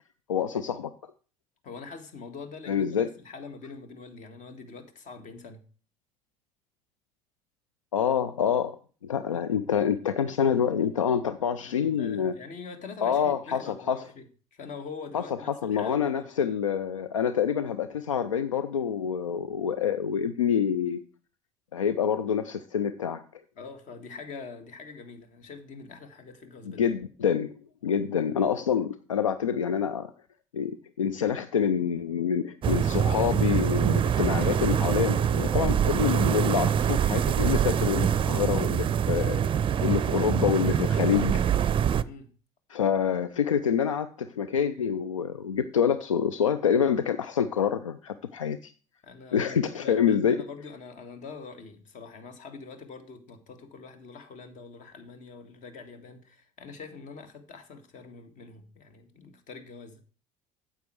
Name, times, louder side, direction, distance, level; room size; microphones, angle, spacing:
voice 1, 0.3-0.9 2.7-3.1 7.9-12.3 13.0-14.1 15.1-15.2 15.6-21.0 21.7-23.2 26.6-27.6 27.8-30.1 30.5-39.4 39.8-41.4 42.7-48.7 49.3-50.4, left 8 dB, 85° left, 0.4 m, -27 dB
voice 2, 1.6-5.6 9.3-9.4 11.6-14.2 14.5-16.2 23.6-26.9 42.0-42.3 49.0-60.0, left 4 dB, 50° left, 1.8 m, -44 dB
sound 1, 32.6-42.0, right 9 dB, 35° right, 0.5 m, -25 dB
9.2 x 8.0 x 4.7 m
figure-of-eight pair, 60°, 16 cm